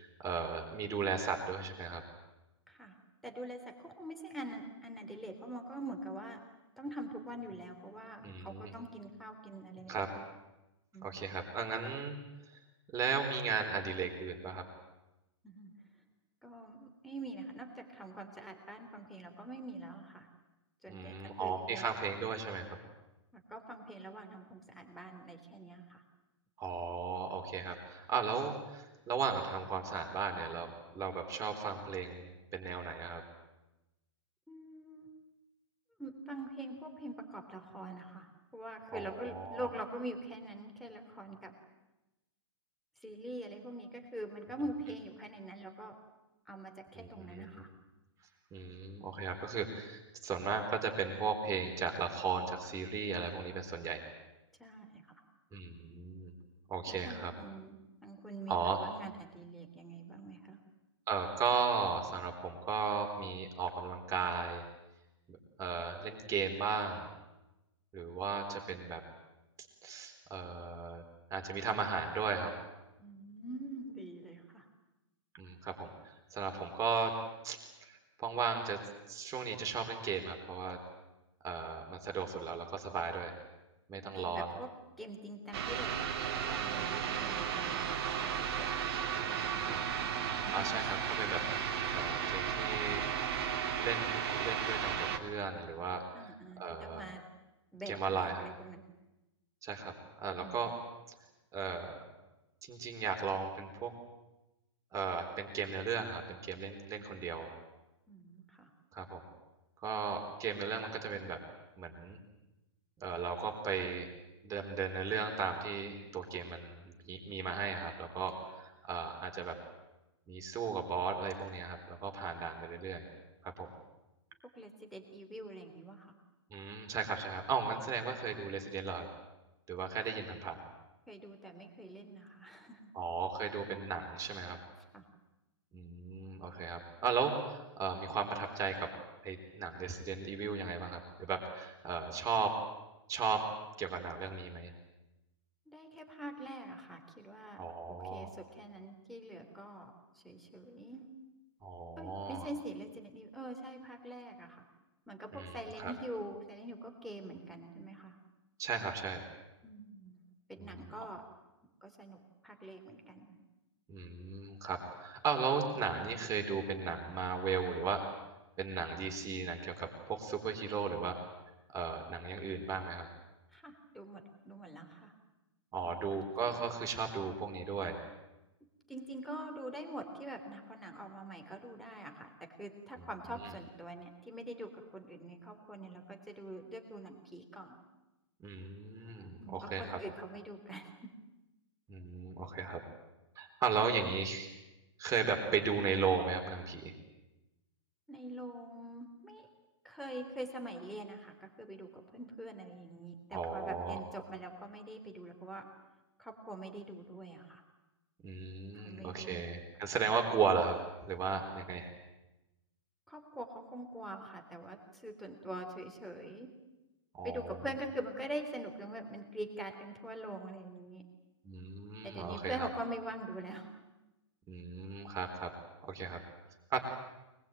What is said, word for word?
เอ่อ มีดูแลสัตว์ด้วยใช่ไหมครับ? ค่ะ แต่ดูแลสัตว์ก็คงไม่ใช่งานอ งานอดิเรก เพราะมันก็เหมือนกับว่าต้องทำทุกวันอยู่แล้ว เพราะว่าอืเขาก็ต้อม งกินข้าว กินอะไรครเับ ราด้วย อืม โอเคครับ อา งั้น แล้วมีงานอดิเรกอื่นเปล่าครับ? อือฮึ ก็ไม่มีนะคะ นอกจากทำความสะอาดบ้าน ฟังเพลงแล้วก็ไม่มีแล้วอะค่ะ ส่อืวนใหญ่ม อ๋อ ก็คือมีฟังเพลงด้วยใช่ไหมครับ? ค่ะ ก็ฟังเพลงระหว่างทำความสะอาดบ้าน อะไรแค่เนี้ยค่ะ อ๋อ โอเคครับ อ้าว แล้วระหว่างทำความสะอาดบ้านเนี่ย เรา เราแบบชอบฟังเพลงเป็นแนวไหนอะครับ? อืม อือ ฟังเพลง พวกเพลงประกอบละครอะค่ะ เพราะว่าคอื๋อเราก็ โลกอ เราก็มีอยู่แค่นั้น แค่ละครกับ ซีรีส์ อะไรพวกนี้ ก็คือมันก็มีเพลงอยู่แค่ในนั้น เราก็เอามาจากแคอื่ตรงนั้นน่ะค่ะ ม อืม โอเคครับ ก็คือส่วนมากก็จะเป็นพวกเพลงจากละคร จากซีรีส์ อะไรพวกนี้เป็นส่วนใหญ่ ใช่ค่ะ อืม โอเคแล้วทางครับ คุณ ทางคุณมอ๋ีอ แบบว่างานอดิเรกยังไงบ้างไหมคะ? เอ่อ ก็สำหรับผมก็มีออกกำลังกาย บ เอ่อ เล่นเกมบ้าง หรือว่าจะเป็นแบบ เอ่อ อาจจะมีทำอาหารด้วยครับ อืม ดีเลยค่ะ อืม ครับผม สำหรับผมก็ ว่าง ๆ จะ ช่วงนี้จะชอบเล่นเกมครับ เพราะว่า เอ่อ มันสะดวกสุดแล้ว แล้วก็สบายด้วย ไม่ต้องรอ เกมแบบพวกเกมจริงจังที่แบบ อืม อะไรแบบนี้ไหมคะ? อา ใช่ครับ ก็เป็นแบบ เอ่อ เกมที่เล่น เล่นด้วยกันกับเพื่อน หรือว่า อา เอ่ๆ ที่ต้องอ มาแบกขเกมออนไลนอง ์ครอะไับ รพวกนั้น ใช่ครับ อ่า แล้อืม วก็ เอ่อ จริง ๆ อยากลองเป็นพวก เอ่อ เป็นเกมเนื้อเรื่องอะครับ เป็นเกมเล่น เล่นคนเดียว อืม ค่ะ ครับผม ก็เกมเนื้อเรื่องมันก็จะเป็นแบบเหมือน เอ่อ เราก็ไปเดิน เดินเนื้อเรื่องตามที่ตัวเกมมันมี มีมาให้อะครับ แล้วก็ อ่า อาจจะแบบมีสู้กับบอส อะไรพวกเนี้ยครับ แล้วก็ผ่านด่านไปเรื่อย ๆ ครับผม พวก Resident Evil อะไรอย่างงี้เปล่าคะ? อืม ใช่ครับ ๆ อ้าว งั้นแสดงว่าเคยดู Resident เหรอครับ? หรือว่าแค่ได้ยินผ่าน ๆ? เคยดูแต่ไม่เคยเล่นน่ะค่ะ อ๋อ เคยดูเป็นหนังใช่ไหมครับ? ค่ะ อืม โอเคครับ อ้าว แล้ว เอ่อ มีความประทับใจกับไอ้หนัง Resident Evil ยังไงบ้างครับ? หรือแบบ เอ่อ ชอบ ชอบเกี่ยวกับหนังเรื่องนี้ไหม? ได้แค่ภาคแรกอะค่ะ คิดว่าอ๋โอเคอ สุดแค่นั้น ที่เหลือก็เฉย อ๋ๆ เอ๊ย ไม่ใช่อ สิ Resident Evil เออ ใช่ ภาคแรกอะค่ะ เหมือนกับพวก อืม ครัSilent บ Hill Silent Hill ก็เกมเหมือนกันใช่ไหมคะ? ใช่ครับ ใช่ อืม เป็อนืหนังม ก็ ก็สนุกภาคแรกเหมือนกัน อืม ครับ อ้าว แล้วหนังนี่เคยดูเป็นหนัง Marvel หรือว่าเป็นหนัง ดี ซี หนังเกี่ยวกับพวกซูเปอร์ฮีโร หรือว่า เอ่อ หนังอย่างอื่นบ้างไหมครับ? ค่ะ ดูหมด ดูหมดแล้วค่ะ อ๋อ ดู ก็ ก็คือชอบดูพวกนี้ด้วย จริง ๆ ก็ดูได้หมดที่แบบ น พอหนังออกมาใหม่ก็ดูได้อะค่ะ แต่คือถ้าความชอบส่วอืม นตัวเนี่ย ที่ไม่ได้ดูกับคนอื่นในครอบครัวเนี่ย เราก็จะดู เลือกดูหนังผีก่อน อืม อืม เพราโอเะคนครับ อื่นเขาไม่ดูกัน อืม โอเคครับ อ้าว แล้วอย่างงี้ ค เคยแบบไปดูในโรงไหมครับหนังผี? ในโรง ไม่ เคย เคยสมัยเรียนอะค่ะ ก็คือไปดูกับเพื่อน ๆ อะไรอย่างงี้ แต่อ๋อ พอแบบเรียนจบมาแล้วก็ไม่ได้ไปดูแล้ว เพราะว่าครอบครัวไม่ได้ดูด้วยอะค่ะ อืม เขาไมโอ่เค ดู งั้นแสดงว่ากลัวเหรอครับ หรือว่ายังไง? ครอบครัวเขาคงกลัวค่ะ แต่ว่าคือส่วนตัวเฉย อ๋ๆ ไปดูกับเพื่อน อ ก็คือมันก็ได้สนุกตรงแบบมันกรี๊ดกราดกันทั่วโรง อะไรอย่างงี้ อืม แต่เดี๋ยวนี้เพื่อนเขโอเคครัาบ ก็ไม่ว่างดูแล้ว อืม ครับ ๆ โอเคครับ อะ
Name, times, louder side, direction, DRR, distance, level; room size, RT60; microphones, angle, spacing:
voice 1, 0.0-2.0 8.2-8.7 9.9-10.1 11.0-12.2 12.9-14.6 20.9-22.8 26.6-33.2 38.9-39.7 46.9-47.6 48.5-54.0 55.5-56.3 56.7-57.3 58.5-58.8 61.1-64.6 65.6-67.1 67.9-69.0 69.8-71.0 71.3-72.5 75.3-77.2 77.4-78.8 79.1-80.8 81.4-83.4 83.9-84.5 89.6-89.8 90.5-93.0 93.8-97.0 97.9-98.4 99.6-100.7 101.5-101.9 102.6-103.9 104.9-107.5 108.9-109.2 109.8-111.4 111.8-112.2 113.0-114.1 114.4-119.6 120.3-123.1 123.4-123.7 126.5-129.1 129.7-130.6 132.9-134.6 135.7-138.9 139.2-142.5 143.1-143.5 143.8-144.7 147.6-148.3 151.6-152.5 155.3-155.9 158.6-159.3 160.6-160.9 163.9-168.0 168.6-171.2 171.7-173.1 175.7-178.0 183.0-183.5 188.4-190.0 191.9-192.8 193.4-194.5 195.0-196.9 203.3-204.0 208.2-211.9 217.1-217.7 221.4-222.7 224.5-225.5 225.8-226.2 226.7-226.8, right 5 dB, 20° right, 4 dB, 4.1 m, -36 dB
voice 2, 2.7-6.4 6.8-10.1 10.9-11.3 15.4-15.7 16.4-20.3 20.8-21.9 23.3-26.0 34.5-35.1 36.0-41.5 43.0-46.0 46.5-47.7 54.6-55.0 56.9-60.6 73.0-74.7 83.9-84.7 85.0-85.9 86.3-88.7 89.3-90.1 90.5-90.7 96.1-97.2 97.7-98.8 100.4-100.6 108.1-108.7 124.5-126.1 130.1-130.2 131.1-132.9 134.9-135.0 145.7-149.9 150.2-151.1 152.0-154.6 155.1-158.1 159.6-160.2 160.5-161.2 161.8-162.2 162.4-163.4 173.5-175.1 175.8-176.2 176.4-176.6 178.9-187.8 189.4-191.1 198.1-199.5 199.8-205.7 206.2-207.6 208.8-209.4 213.1-216.5 217.2-221.0 222.0-223.8, right 1 dB, ahead, 4 dB, 3.6 m, -45 dB
sound 1, 85.5-95.2, right 8 dB, 55° right, 3.1 m, -34 dB
24.5 x 20.5 x 9.2 m, 0.99 s
hypercardioid pair, 145°, 16 cm